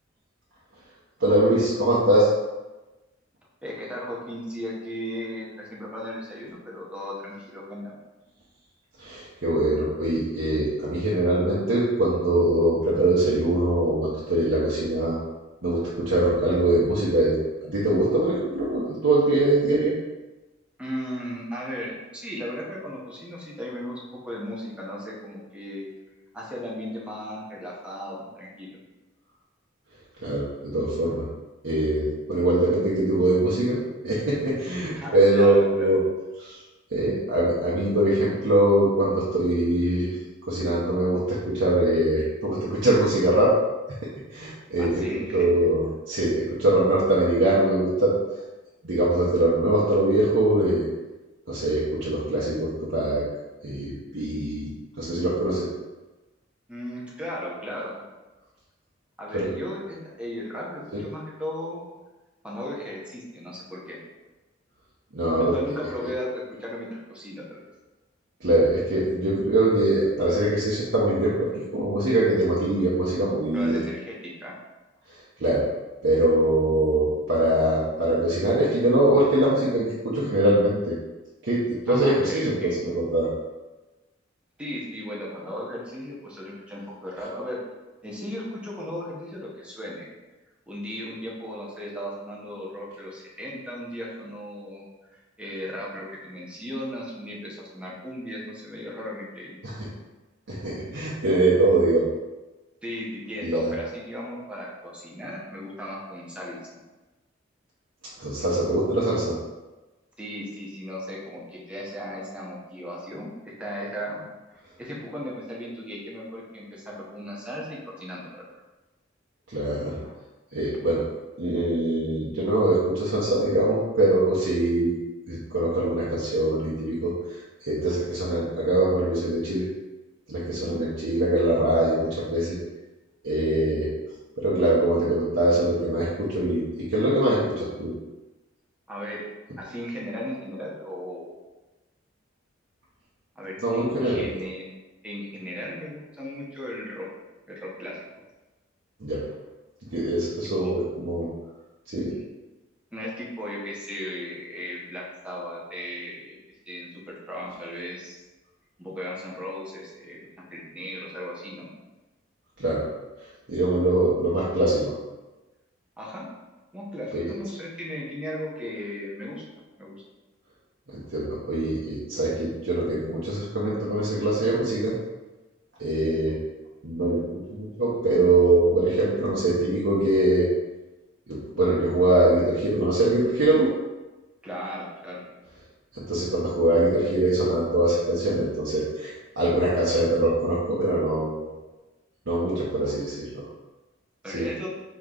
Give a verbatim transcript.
Hola Luis, ¿cómo estás? Eh, ¿qué tal, Joaquín? Sí, aquí recién preparando el desayuno, pero todo tranquilo, cuéntame. Qué bueno. Oye, eh, a mí generalmente cuando preparo desayuno o cuando estoy en la cocina me gusta escuchar algo de música. ¿A ti te gusta, por ejemplo, todo el día diario? Mm, a ver, sí, la verdad que cuando cocino sí también me gusta un poco de música, no sé, como que hace el ambiente más relajado, más tranquilo. Claro, de todas formas. Eh, bueno, igual depende de qué tipo de música. Ah, claro, claro. Pero eh, a, mí, a mí, por ejemplo, cuando estoy cocinando me gusta escuchar, eh, me gusta escuchar música rap. Eh, Así, escucho, sí, escucho rap norteamericano, me gusta, digamos, desde lo nuevo hasta lo viejo. Eh, no sé, escucho los clásicos, Tupac, eh, Biggie, no sé si los conoces. mm, claro, claro. A ver, Claro, yo el, el rap lo sí. escucho más que todo cuando hago ejercicio, no sé por qué. No, Nunca, nunca probé a escucharlo mientras cocino, tal vez. claro, es que yo creo que para hacer ejercicio está muy bien porque es como música que te motiva, es música Claro, es muy, energética. claro, pero para, para cocinar es que yo no hago cualquier la música que escucho generalmente. ¿Qué, tú haces Ah, ok, ejercicio ok. entonces, me contaba? Sí, sí, bueno, cuando hago ejercicio, pues suelo escuchar un poco de rap. A ver, en sí yo escucho cuando hago ejercicio lo que suene. Un día, un tiempo, no sé, estaba sonando rock de los setenta, un día sonó eh, rap, lo que tú mencionas, un día empezó a sonar cumbias, no sé, medio raro mi playlist. Tiene de todo, digamos. Sí, sí, tiene todo, Ya, pero así, digamos, para cocinar me gusta más con salsa. ¿con salsa? ¿Te gusta la salsa? Sí, sí, sí, no sé, como que te da esa, esa motivación, esta, esa, ese empujón de empezar bien tu día, y qué mejor que empezarlo con una salsa y cocinando un rato. Claro. Eh, bueno, eh, yo no escucho salsa, digamos, pero sí eh, conozco algunas canciones y típicos eh, de esas que sonan acá, bueno, yo soy de Chile, de las que sonan en Chile, acá en la radio muchas veces. Eh, pero claro, como te comentaba, eso es lo que más escucho. ¿Y, y qué es lo que más escuchas tú? A ver, así en general, en general, o a ver, No, en en general. gene- en general me gusta mucho el rock, el rock clásico. Ya. Que es- eso Tipo, es como, sí, no es tipo, yo qué sé, eh, Black Sabbath, eh, yo qué sé, Supertramp, tal vez, un poco de Guns N' Roses, eh, Los Ángeles Negros, algo así, ¿no? claro. Digamos lo, lo más clásico. Ajá, no, clásico, Oye, no sé, tiene, tiene algo que me gusta, me gusta. entiendo. Oye, y sabes que yo no tengo mucho acercamiento con esa clase de música. Eh, no lo escucho mucho, pero por ejemplo, no sé, típico que, bueno, yo jugaba a Guitar Hero, ¿conoces a Guitar Hero tú? Claro, claro. Entonces cuando jugaba a Guitar Hero ahí sonaban todas esas canciones, entonces algunas canciones de rock conozco, pero no, no muchas por así decirlo. A ver, Sí, eso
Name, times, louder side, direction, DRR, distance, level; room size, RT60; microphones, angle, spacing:
voice 1, 1.2-2.3 9.0-15.2 15.6-17.4 17.6-19.9 30.2-31.3 31.6-36.0 36.4-36.6 36.9-40.1 40.5-43.5 44.3-45.0 45.3-48.1 48.8-50.9 51.5-53.2 53.6-55.7 59.3-59.5 65.1-65.5 66.0-66.1 68.4-73.8 75.1-75.6 76.0-80.9 81.4-83.3 99.6-99.9 100.5-102.1 103.4-103.7 108.2-109.3 119.5-120.0 120.5-121.0 121.4-124.9 125.3-127.1 127.6-129.6 130.3-132.6 133.2-133.9 134.4-137.9 143.6-144.3 149.0-149.2 149.9-151.3 151.9-152.1 162.6-162.9 163.5-164.9 167.1-167.3 170.9-174.9 175.8-176.4 176.8-180.5 181.3-183.7 185.9-191.5 192.3-193.5 194.3-194.4, right 1 dB, 70° right, -8 dB, 0.9 m, -23 dB
voice 2, 3.6-8.0 20.8-25.9 26.3-28.8 35.0-35.9 44.8-45.5 56.7-58.0 59.2-61.8 62.4-64.0 65.4-67.6 73.5-74.6 81.9-82.8 84.6-87.6 88.0-90.1 90.7-94.9 95.4-99.6 102.8-106.8 110.2-113.3 113.6-114.3 114.8-118.4 130.5-130.8 138.9-139.2 139.6-141.3 143.4-144.7 145.0-147.1 147.5-148.0 150.6-150.8 152.9-156.4 156.7-158.2 158.8-161.7 166.0-166.3 166.7-169.4 169.8-169.9 184.4-185.2 192.8-193.0 194.2-194.7, equal, 5° right, -5 dB, 1.0 m, -36 dB
4.5 x 3.1 x 3.8 m, 1.1 s
head